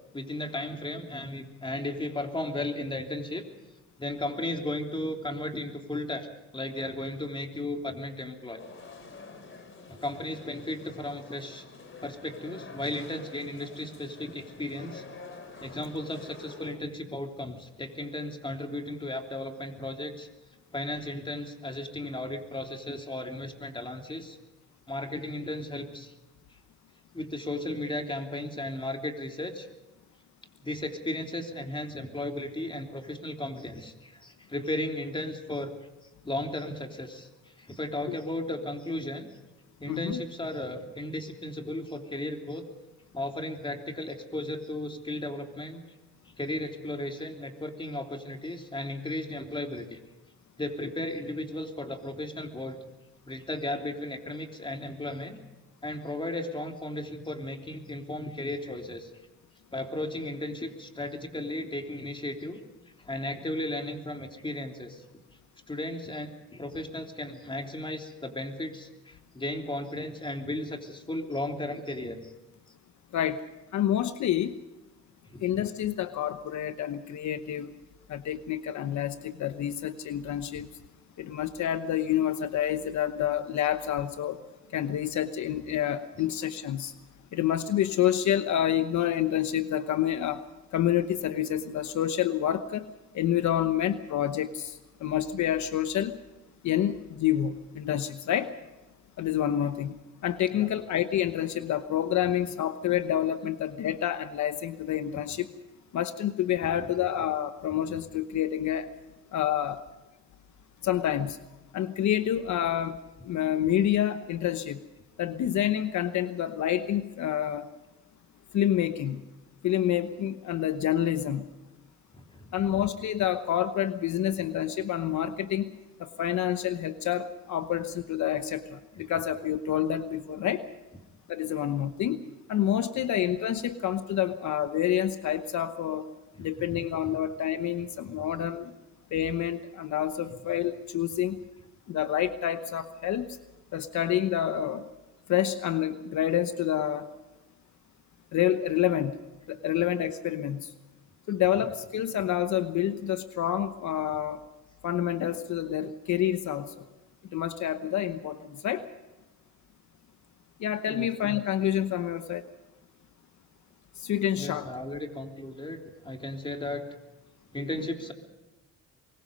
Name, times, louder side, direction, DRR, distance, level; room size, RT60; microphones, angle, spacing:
voice 1, 0.1-3.4 4.0-6.3 6.5-8.6 9.9-11.6 12.0-15.0 15.6-20.3 20.7-24.4 24.9-26.1 27.1-29.7 30.6-35.7 36.2-37.3 37.6-39.3 39.8-42.6 43.1-45.8 46.4-50.0 50.6-52.8 53.3-55.4 55.8-59.1 59.7-62.6 63.0-65.0 65.7-72.3 75.3-75.4 100.5-100.7 106.6-106.7 122.1-122.5 136.3-136.8 138.2-138.3 140.2-140.4 160.9-161.1 164.3-166.9 167.5-168.1, left 1 dB, 15° left, 4 dB, 3.3 m, -35 dB
sound 1, 8.6-16.7, left 4 dB, 40° left, 4.0 m, -47 dB
voice 2, 39.9-40.2 73.1-73.4 73.7-74.6 75.4-77.7 78.1-80.7 81.2-84.4 84.7-86.9 87.3-90.4 90.7-92.9 93.1-96.2 96.6-98.5 99.2-99.9 100.2-105.5 105.9-108.9 109.3-109.8 110.8-111.4 111.7-113.0 113.2-114.8 115.2-117.7 118.5-119.2 119.6-121.5 122.5-125.7 126.0-130.6 131.3-132.2 132.5-136.1 136.4-138.7 139.1-141.4 141.9-143.4 143.7-144.8 145.3-147.1 148.3-149.2 149.5-150.7 151.3-154.4 154.8-156.8 157.3-158.9 160.6-162.5 164.0-164.7 167.8-167.9, left 11 dB, 70° left, 11 dB, 1.0 m, -28 dB
24.0 x 21.5 x 5.3 m, 1.1 s
cardioid pair, 90°, 30 cm